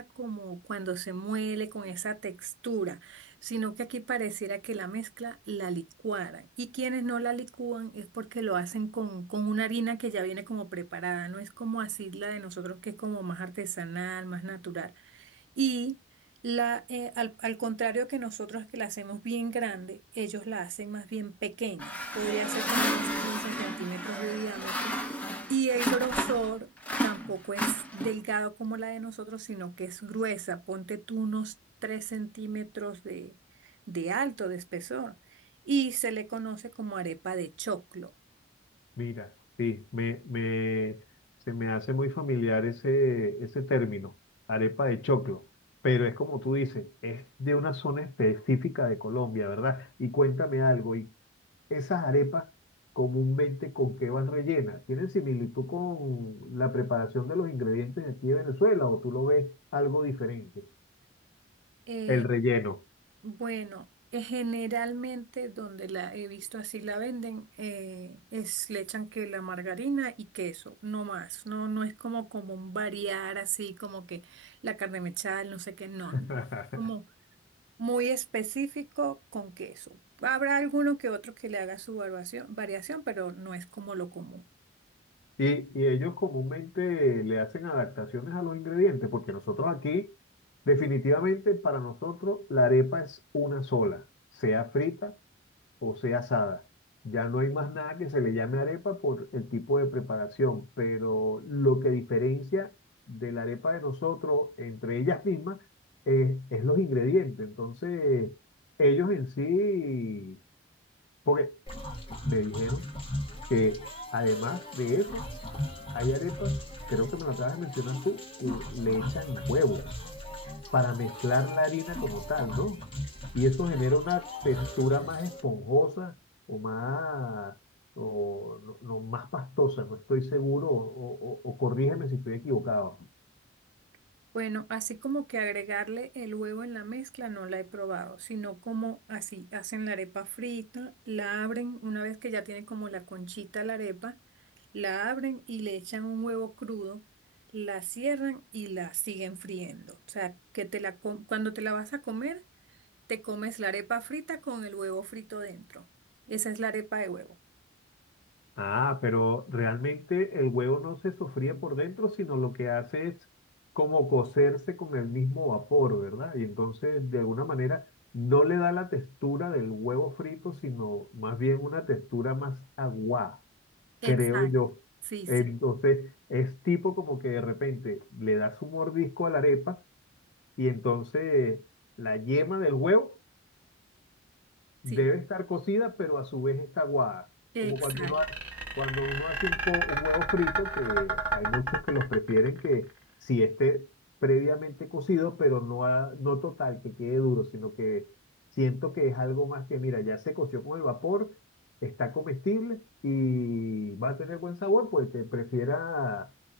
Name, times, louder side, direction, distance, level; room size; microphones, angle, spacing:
voice 1, 0.0-16.0 16.4-25.0 25.5-26.7 27.0-31.5 31.8-33.4 33.9-35.1 35.7-38.1 61.9-62.2 63.2-63.9 64.1-76.4 76.8-77.0 77.8-79.9 80.2-84.4 134.3-144.1 144.7-147.0 147.5-152.4 153.1-155.8 156.3-157.3 174.0-174.5 175.1-175.5 184.9-185.0 187.5-188.1, right 5 dB, 80° right, 0.5 m, -34 dB
sound 1, 21.8-26.5 26.8-28.3, equal, 10° left, 0.5 m, -32 dB
voice 2, 39.0-39.3 39.6-41.0 41.5-44.1 44.5-45.4 45.8-51.1 51.7-52.5 53.0-60.6 62.1-62.8 76.1-76.8 85.4-90.1 90.7-94.0 94.4-95.2 95.8-96.6 97.0-102.7 103.1-105.6 106.1-108.4 108.8-110.4 111.3-111.6 112.2-112.8 113.5-113.9 114.1-115.3 115.9-116.6 116.9-119.9 120.7-122.8 123.3-126.1 126.5-127.5 128.0-133.0 158.6-163.2 163.8-167.9 168.1-173.4 174.0-174.7 175.3-179.8 180.6-181.7 182.0-183.2 184.8-187.2 187.6-188.4 188.8-192.9 193.2-193.9 194.2-198.1 198.6-201.3 201.8-206.3, left 2 dB, 75° left, 0.4 m, -28 dB
sound 2, 111.7-125.4, left 1 dB, 30° left, 1.2 m, -38 dB
sound 3, 187.7-192.7, right 3 dB, 10° right, 1.2 m, -31 dB
3.9 x 2.9 x 2.5 m
head